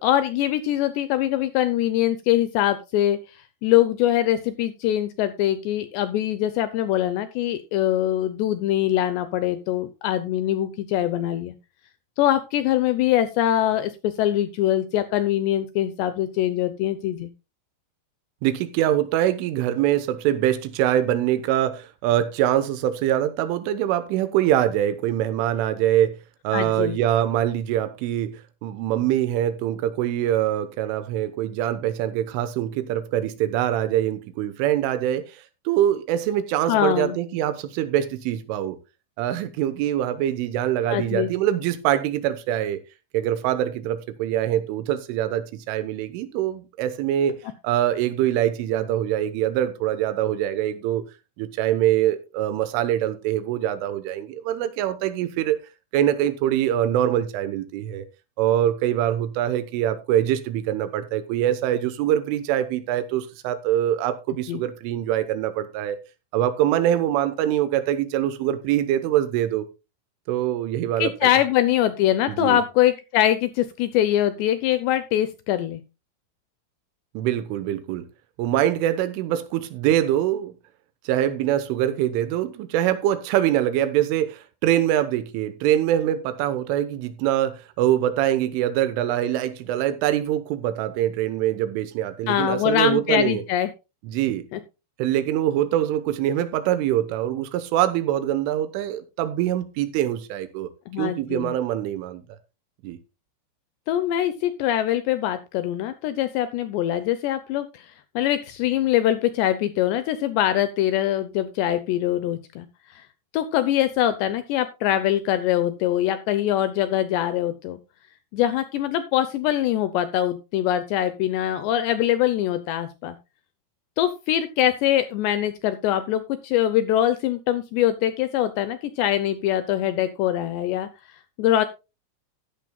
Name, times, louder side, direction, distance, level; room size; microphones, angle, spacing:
voice 1, 0.0-11.6 12.2-17.3 26.5-27.0 36.6-37.2 40.9-41.3 64.5-64.6 71.0-75.8 92.3-93.7 94.5-94.6 100.9-101.6 103.9-113.1 113.3-117.8 118.3-123.2 124.0-130.9 131.4-131.7, left 12 dB, 80° left, 2.7 m, -23 dB
voice 2, 18.4-26.1 26.4-38.8 39.2-42.8 43.1-47.3 47.6-51.0 51.4-55.6 55.9-58.0 58.4-66.0 66.3-69.7 70.3-71.3 72.3-72.6 77.1-78.1 78.4-80.5 81.0-93.4 94.0-94.4 95.0-100.7 101.0-102.2 102.8-103.0, right 12 dB, 90° right, 3.5 m, -24 dB
13.5 x 12.0 x 2.2 m
omnidirectional pair, 5.4 m